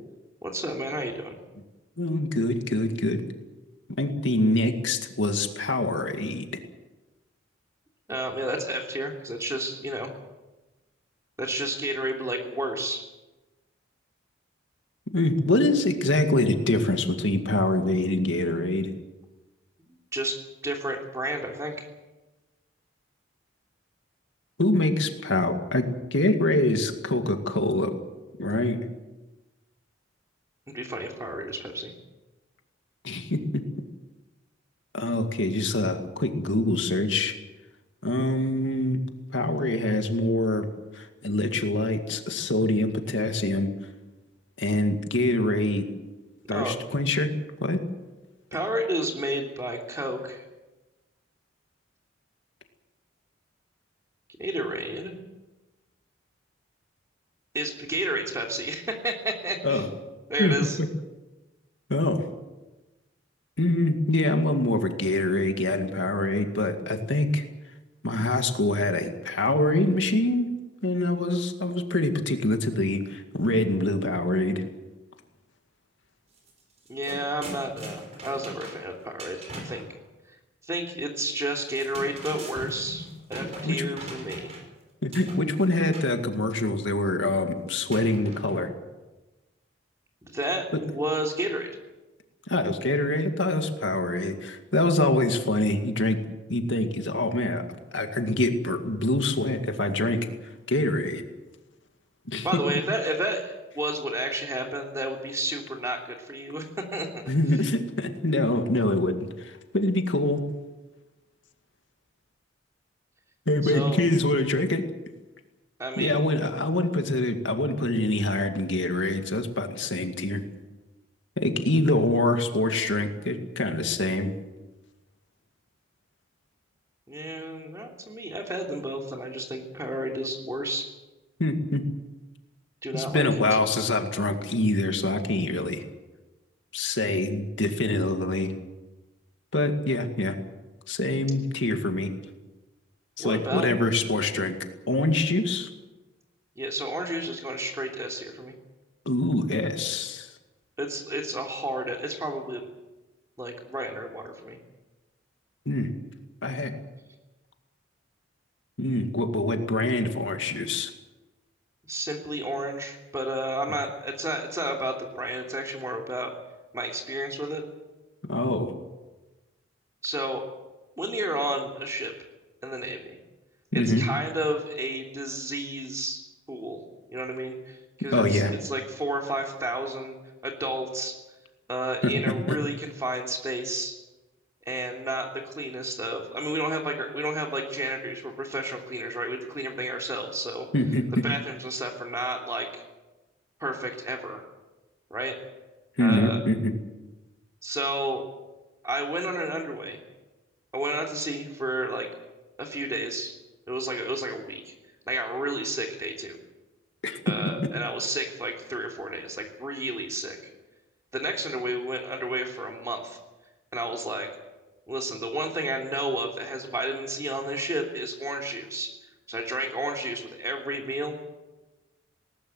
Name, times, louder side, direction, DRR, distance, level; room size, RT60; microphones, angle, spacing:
voice 1, 0.4-1.4 8.1-10.1 11.4-13.0 20.1-20.4 20.6-21.9 30.7-31.9 46.5-46.8 48.5-50.4 54.4-55.1 57.5-59.9 60.3-60.8 76.9-79.8 80.6-84.5 90.2-91.7 102.4-106.6 106.9-107.2 113.6-114.0 115.8-116.2 127.1-130.9 132.8-133.4 143.2-143.7 146.6-148.5 150.8-152.7 153.4-154.6 161.9-166.3 166.7-167.6 170.0-170.4 171.0-172.1 172.6-173.2 173.8-176.2 176.5-176.8 177.1-180.2 180.4-181.1 181.7-183.9 184.6-190.7 191.2-192.8 193.6-194.4 195.1-195.3 196.0-196.4 197.6-198.2 198.8-200.0 200.7-202.1 202.6-203.3 203.7-204.7 205.0-206.4 207.2-210.4 211.1-213.2 213.7-214.3 214.9-218.9 219.3-221.2, right 1 dB, 15° right, 2 dB, 3.1 m, -31 dB
voice 2, 2.0-3.2 4.0-6.5 15.1-18.9 24.6-27.9 28.4-28.8 33.0-33.6 34.9-37.3 38.0-39.0 39.3-40.7 40.9-43.7 44.6-45.8 46.5-47.3 47.6-47.8 59.6-59.9 60.4-60.9 61.9-62.2 63.6-67.4 68.0-70.5 70.8-74.6 83.6-83.9 85.0-88.7 90.7-90.8 92.5-96.2 96.5-100.2 100.7-101.2 102.3-102.6 107.3-110.4 113.5-114.9 116.0-120.4 121.4-124.3 131.4-131.9 132.9-135.8 136.7-138.5 139.5-140.4 140.9-142.1 143.2-144.6 144.9-145.7 149.1-150.3 155.7-155.9 156.4-156.7 158.8-160.9 168.3-168.7 173.7-174.1 178.1-178.5 182.0-182.1 182.5-182.6 190.7-191.2 196.0-196.7 207.0-207.3, left 2 dB, 75° left, 6 dB, 2.2 m, -25 dB
sound 1, 76.4-76.5 76.8-79.9 81.6-84.8 85.1-86.1 87.9-88.8, right 1 dB, 35° right, 5.9 m, -40 dB
20.0 x 19.0 x 8.0 m, 1.1 s
head